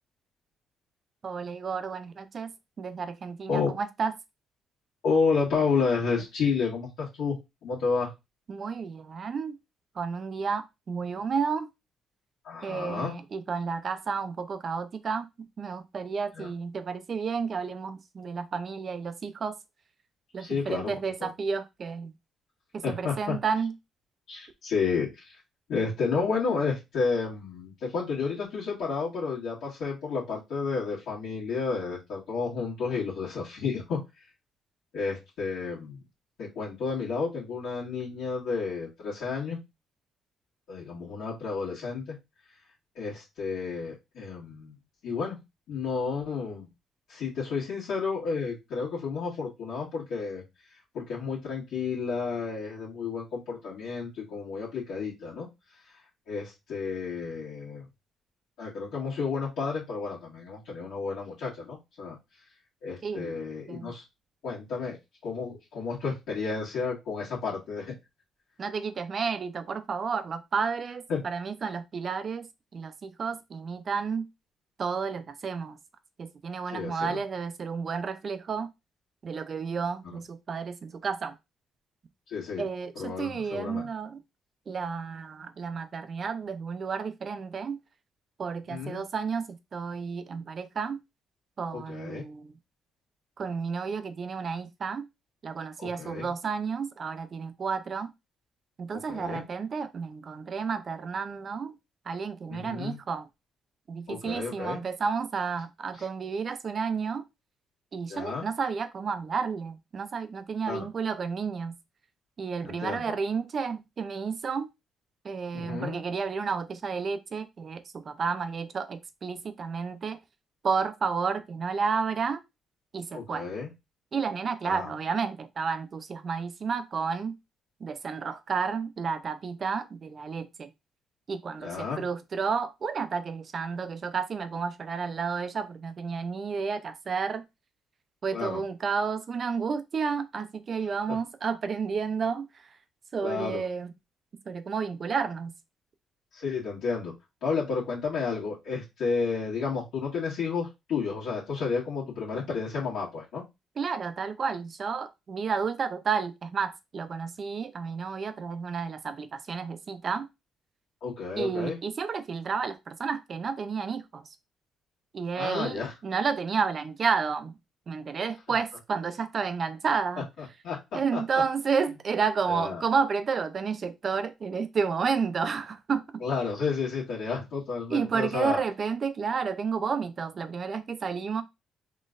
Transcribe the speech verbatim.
Hola Igor, buenas noches desde Argentina, ¿cómo Oh, estás? hola Paula, desde Chile, ¿cómo estás tú? ¿Cómo te va? Muy bien, con un día muy húmedo Ajá. eh, y con la casa un poco caótica. Me gustaría, Ya. si te parece bien, que hablemos de la familia y los hijos, los Sí, claro, diferentes por supuesto. desafíos que, que se presentan. Sí, este, no, bueno, este, mm, te cuento, yo ahorita estoy separado, pero ya pasé por la parte de, de familia, de, de estar todos juntos y los desafíos. Este, te cuento de mi lado, tengo una niña de trece años, digamos una preadolescente. Este, em, y bueno, no, si te soy sincero, eh, creo que fuimos afortunados porque, porque es muy tranquila, es de muy buen comportamiento y como muy aplicadita, ¿no? Este, ah, creo que hemos sido buenos padres, pero bueno, también hemos tenido una buena muchacha, ¿no? O sea, Sí, este, y sí. nos, cuéntame, ¿cómo, cómo es tu experiencia con esa parte de... No te quites mérito, por favor. Los padres para mí son los pilares y los hijos imitan todo lo que hacemos. Así que si tiene Sí, buenos es modales cierto. debe ser un buen reflejo de lo que vio de Claro. sus padres en su casa. Sí, sí, Eh, yo estoy probable- seguramente. viviendo la, la maternidad desde un lugar diferente porque hace Mm, dos años estoy en pareja ok, con, con mi novio que tiene una hija. La conocí a sus ok, dos años, ahora tiene cuatro. Entonces de ok. repente me encontré maternando a alguien que no era mi Ujú. hijo. Ok, ok, Dificilísimo. Empezamos a, a convivir hace un año y yo no, ya, no sabía cómo hablarle, no, sab- no tenía claro, vínculo con niños. Y el primer entiendo. berrinche que me hizo, eh, Ujú. porque quería abrir una botella de leche que su papá me había dicho explícitamente, por favor, que no la abra, y se Ok, fue. Y la nena, claro, ah, obviamente, estaba entusiasmadísima con desenroscar la tapita de la leche. Y cuando se ya, frustró, un ataque de llanto que yo casi me pongo a llorar al lado de ella porque no tenía ni idea qué hacer. Fue todo claro, un caos, una angustia, así que íbamos aprendiendo claro. sobre, sobre cómo vincularnos. Sí, te entiendo. Paula, pero cuéntame algo. Este, digamos, tú no tienes hijos tuyos, o sea, esto sería como tu primera experiencia de mamá, pues, ¿no? Claro, tal cual. Yo, vida adulta total. Es más, lo conocí a mi novio a través de una de las aplicaciones de cita Ok, ok. y, y siempre filtraba a las personas que no tenían hijos. Y Ah, él ya. no lo tenía blanqueado. Me enteré después, cuando ya estaba enganchada. Entonces era como, Ya, ¿cómo aprieto el botón eyector en este momento? claro, sí, sí, sí, estaría ¿Y totalmente, o por qué de sea, repente, claro, tengo vómitos? La primera vez que salimos.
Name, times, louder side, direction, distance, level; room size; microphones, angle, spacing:
voice 1, 1.2-2.5 2.8-4.1 8.5-9.6 10.0-11.7 12.6-15.3 15.6-19.5 20.3-22.1 22.7-23.7 63.0-63.4 63.7-63.9 68.6-72.5 72.7-74.3 74.8-75.8 76.2-78.7 79.2-81.3 82.6-84.2 84.7-87.8 88.4-91.0 91.6-92.5 93.4-95.1 95.4-98.1 98.8-101.7 102.1-103.3 103.9-107.2 107.9-111.7 112.4-114.7 115.2-120.2 120.6-122.4 122.9-123.5 124.1-127.3 127.8-130.7 131.3-137.4 138.2-142.5 143.1-143.9 144.5-145.5 153.8-160.3 161.4-164.2 165.1-167.5 167.9-170.3 170.9-176.2 177.9-181.4, right 5 dB, 45° right, 0.5 m, -31 dB
voice 2, 5.0-8.1 12.4-13.1 16.3-16.5 20.4-21.3 22.8-23.4 24.3-25.4 25.7-34.0 34.9-36.0 36.4-39.6 40.7-42.1 42.9-44.7 45.0-45.4 45.7-46.7 47.1-50.4 50.9-55.5 55.9-57.9 58.6-62.2 62.8-64.0 64.4-65.0 65.2-67.9 71.1-71.2 76.7-77.2 80.0-80.2 82.3-82.6 82.9-83.9 88.7-89.0 91.7-92.2 95.8-96.3 99.1-99.4 102.5-103.0 104.1-104.8 105.9-106.1 108.1-108.4 110.6-110.9 112.6-113.1 115.5-116.0 123.1-123.7 124.6-124.9 131.6-132.0 138.3-138.6 141.1-141.2 143.2-143.6 146.3-147.1 147.4-153.4 161.0-161.8 165.3-165.9 170.2-171.2 172.5-172.8 176.2-178.6, left 5 dB, 80° left, 1.7 m, -31 dB
3.9 x 3.0 x 2.5 m
cardioid pair, 90°, 0 cm